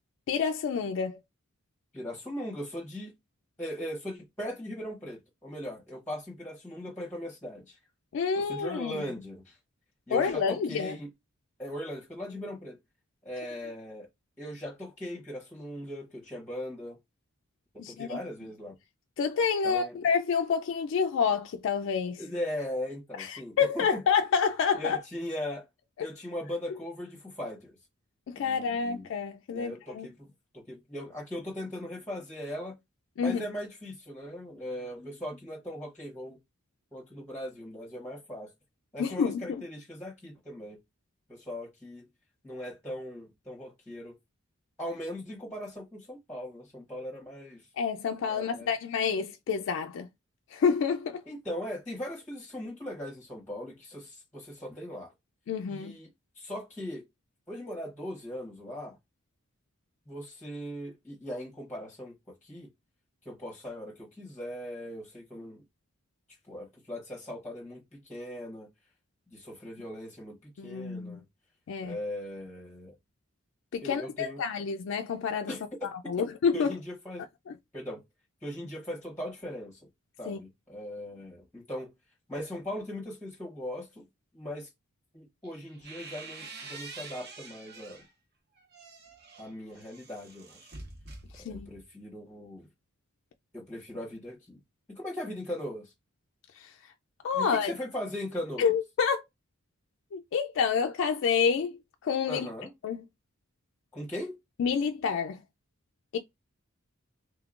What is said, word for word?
Pirassununga. Pirassununga, eu sou de, é, é, sou de perto de Ribeirão Preto. Ou melhor, eu passo em Pirassununga para ir para minha cidade. Eu sou de Hum, Orlândia. E eu já toquei Orlândia? em. É, Orlândia, fica do lado de Ribeirão Preto. É, eu já toquei em Pirassununga, que eu tinha banda. Eu toquei Gente. várias vezes lá. Tu tem um Então, perfil um pouquinho de rock, talvez. é, então, sim. Eu tinha, eu tinha uma banda cover de Foo Fighters. E, Caraca, que né, eu legal. toquei, pro- toquei. eu- aqui eu tô tentando refazer ela, mas é Uhum. mais difícil, né? É, o pessoal aqui não é tão rock and roll quanto no Brasil. No Brasil é mais fácil. Essa é uma das características daqui também. O pessoal aqui não é tão, tão roqueiro, ao menos em comparação com São Paulo, né? São Paulo era mais. É, São Paulo é Era uma mais cidade mais pesada. então, é, tem várias coisas que são muito legais em São Paulo e que só- você só tem lá. Uhum. E só que, depois de morar doze anos lá, você. E, e aí, em comparação com aqui, que eu posso sair a hora que eu quiser, eu sei que eu não. Tipo, a possibilidade de ser assaltado é muito pequena, de sofrer violência é muito Hum. pequena. É. É, eu, Pequenos eu tenho. detalhes, né, comparado a São Paulo. Que hoje em dia faz. Perdão. Que hoje em dia faz total diferença, Sim. sabe? É, então. Mas São Paulo tem muitas coisas que eu gosto, mas hoje em dia já não, já não se adapta mais à, à minha realidade, eu acho. É, eu Sim. prefiro. Eu prefiro a vida aqui. E como é que é a vida em Canoas? E o que que você Olha, foi fazer em Canoas? então, eu casei com um mili- Aham. Com quem? militar.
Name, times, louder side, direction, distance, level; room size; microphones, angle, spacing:
voice 1, 0.3-1.2 8.1-9.0 10.1-10.9 17.8-18.2 19.2-22.2 23.2-25.0 28.3-30.1 33.2-33.4 39.0-39.6 47.8-50.1 50.5-51.2 55.5-56.0 70.6-71.2 71.7-72.0 73.7-75.5 75.8-76.7 77.5-77.6 80.3-80.4 91.3-91.7 96.6-96.7 97.2-97.7 98.6-99.2 100.1-102.5 102.8-103.0 104.6-105.4 106.1-106.2, left 6 dB, 60° left, 0.3 m, -28 dB
voice 2, 1.9-3.1 3.6-7.8 8.4-9.6 10.1-11.1 11.6-12.8 13.2-14.1 14.4-17.0 17.7-18.7 19.6-20.0 22.2-24.0 24.7-25.7 26.0-27.7 28.4-29.1 29.5-32.8 33.2-36.4 36.9-38.5 38.9-40.8 41.3-42.1 42.4-44.2 44.8-47.7 48.3-48.7 51.3-55.1 55.7-56.1 56.3-57.0 57.5-59.0 60.1-62.1 62.4-62.7 63.2-65.6 66.5-68.7 69.3-71.2 71.8-72.9 73.8-74.4 75.5-75.6 76.5-77.2 77.7-78.0 78.4-79.8 80.2-81.9 82.3-84.0 84.3-84.7 85.1-88.0 89.4-90.7 91.4-92.7 93.5-94.6 94.9-95.9 97.3-98.8 102.3-102.7 103.9-104.4, left 1 dB, 10° left, 0.8 m, -39 dB
sound 1, 85.4-88.1 88.6-91.9, right 3 dB, 50° right, 0.7 m, -47 dB
3.6 x 3.2 x 2.4 m
head